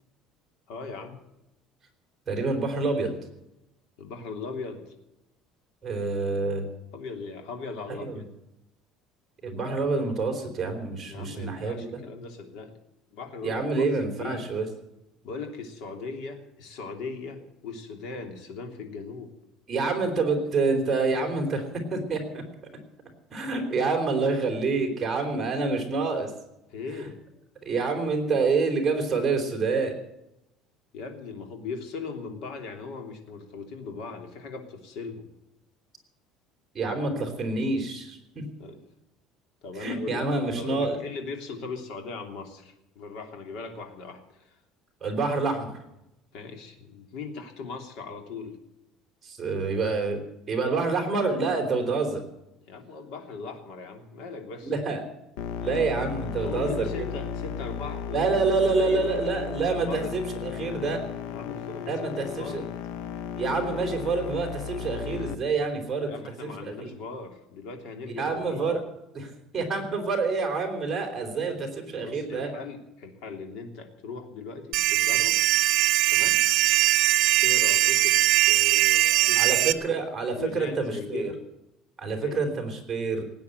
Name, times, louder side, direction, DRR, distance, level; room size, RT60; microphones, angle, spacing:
voice 1, 0.7-1.2 4.0-4.9 6.9-8.2 11.1-12.8 13.1-14.5 15.2-19.3 26.7-27.2 30.9-35.3 38.6-38.8 39.6-44.6 46.3-48.6 52.7-54.7 56.4-59.0 59.9-60.1 61.3-61.9 62.2-62.7 66.1-68.8 71.9-75.4 76.1-76.4 77.4-78.2 78.5-79.8 80.3-81.4 82.2-82.5, left 4 dB, 65° left, 5 dB, 3.0 m, -39 dB
voice 2, 2.3-3.1 5.8-6.6 7.9-8.2 9.4-12.0 13.4-14.7 19.7-22.4 23.3-26.3 27.6-29.9 36.7-38.5 39.8-41.0 45.0-45.7 49.2-50.2 50.5-52.2 54.6-55.0 55.6-56.9 58.1-61.0 61.9-62.6 63.4-66.1 66.4-66.9 68.2-68.8 69.1-72.5 79.4-81.3 82.0-83.2, right 4 dB, 20° right, 2 dB, 3.8 m, -27 dB
sound 1, 55.4-65.4, left 7 dB, 80° left, 0.7 m, -35 dB
sound 2, 74.7-79.7, right 16 dB, 65° right, 0.9 m, -21 dB
18.5 x 9.4 x 8.0 m, 0.87 s
cardioid pair, 155°, 0 cm